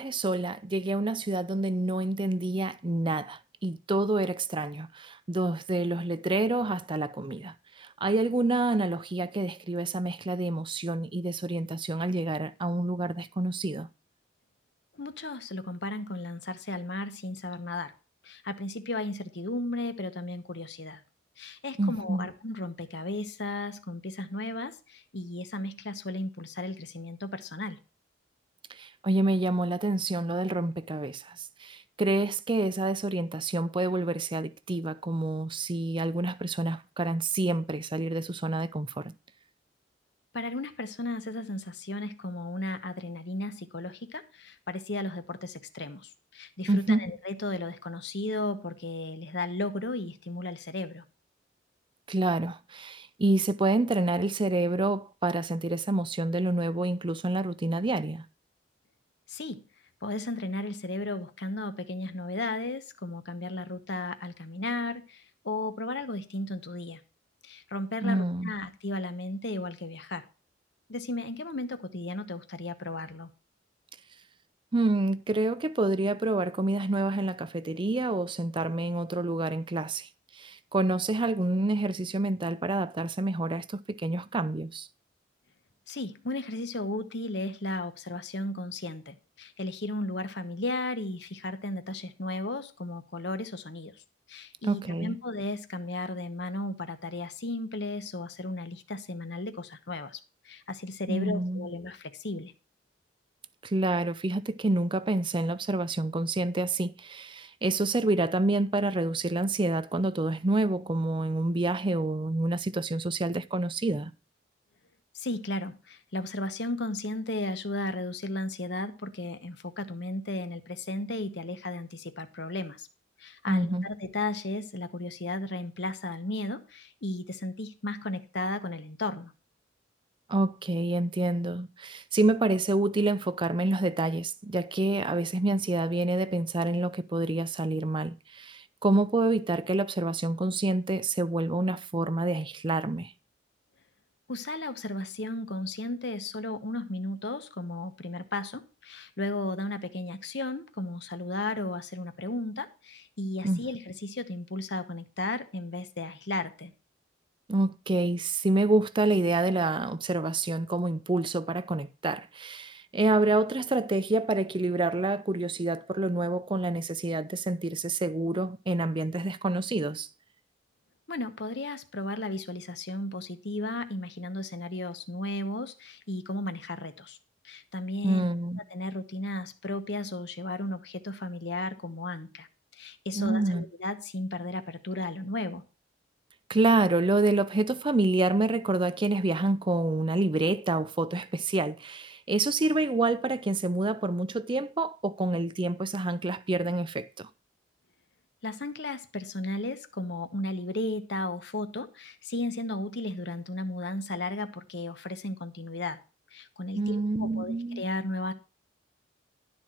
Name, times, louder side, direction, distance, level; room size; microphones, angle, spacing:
voice 1, 0.0-13.9 21.8-22.3 28.7-39.1 46.7-47.0 52.1-58.2 68.0-68.5 74.7-84.9 94.6-95.2 101.1-101.7 103.6-114.1 123.5-123.9 130.3-143.1 153.4-153.6 157.5-170.1 178.0-178.6 183.1-183.6 186.5-197.3 206.7-207.8, right 2 dB, 25° right, 0.5 m, -28 dB
voice 2, 14.9-17.9 18.2-21.0 21.4-27.8 40.3-51.0 59.3-59.7 60.0-67.0 67.4-70.3 70.9-73.3 85.9-94.0 94.3-100.2 100.4-102.5 115.1-122.9 123.2-129.3 144.3-156.7 171.1-177.2 177.4-178.2 178.7-182.5 182.7-185.6 198.4-206.0 206.3-208.3, left 2 dB, 70° left, 1.0 m, -34 dB
11.5 x 4.3 x 7.5 m
head